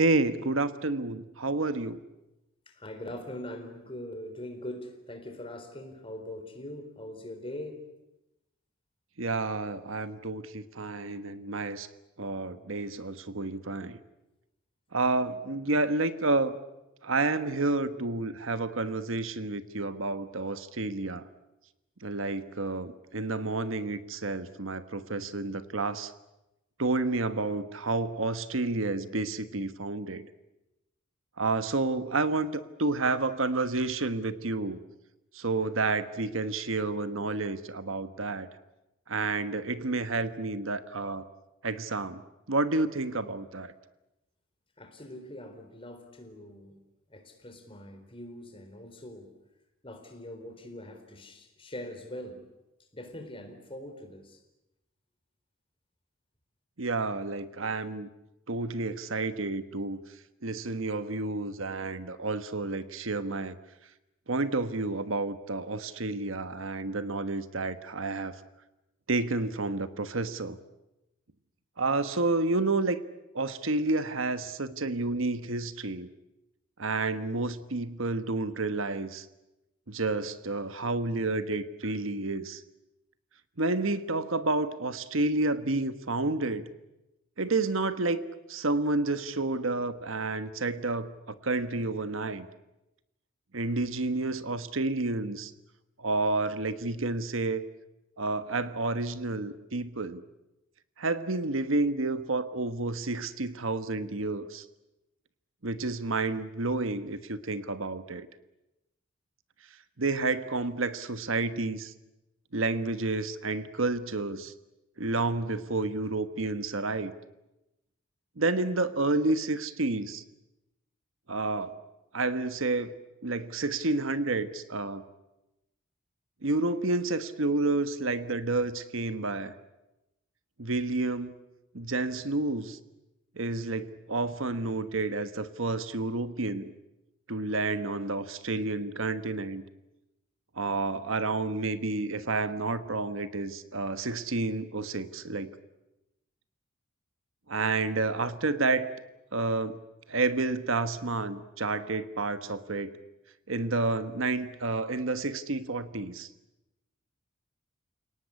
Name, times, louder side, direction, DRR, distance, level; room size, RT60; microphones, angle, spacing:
voice 1, 0.0-2.0 9.2-11.9 12.2-14.0 14.9-16.5 17.0-21.3 22.0-26.1 26.8-30.3 31.4-34.8 35.3-38.5 39.1-41.2 41.6-42.2 42.5-43.7 56.8-58.1 58.5-60.0 60.4-63.6 64.3-68.4 69.1-70.6 71.8-73.0 73.3-76.1 76.8-79.2 79.9-82.6 83.6-86.7 87.4-88.2 88.5-92.5 93.5-95.5 96.0-97.7 98.2-100.2 101.0-104.6 105.6-108.3 110.0-111.9 112.5-114.5 115.0-117.1 118.4-120.2 121.3-121.8 122.1-122.9 123.2-125.0 126.4-129.6 130.6-131.3 131.7-132.8 133.4-136.7 137.3-139.6 140.6-145.5 147.5-148.9 149.3-149.8 150.1-152.9 153.5-156.3, right 3 dB, 75° right, 12 dB, 1.3 m, -30 dB
voice 2, 2.7-7.8 44.8-46.8 47.1-49.3 49.8-52.4 52.9-54.4, left 1 dB, 25° left, 6 dB, 4.0 m, -42 dB
29.5 x 18.5 x 9.8 m, 0.95 s
head